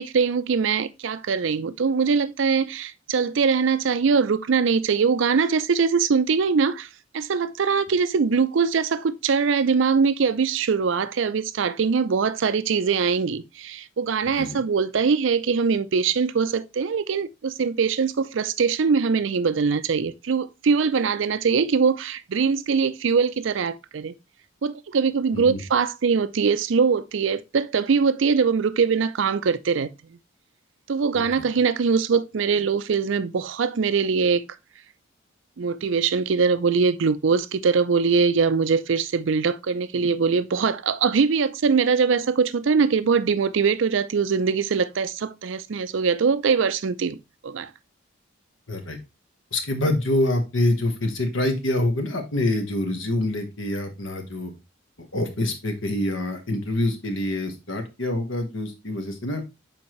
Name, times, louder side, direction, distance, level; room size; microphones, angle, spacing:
voice 1, 0.0-6.9 7.1-24.1 24.6-29.9 30.9-34.4 35.6-47.2 47.4-47.7, right 5 dB, 65° right, 0.5 m, -22 dB
voice 2, 49.5-54.5 55.1-59.4, left 1 dB, 70° left, 1.3 m, -26 dB
7.1 x 4.4 x 3.1 m
head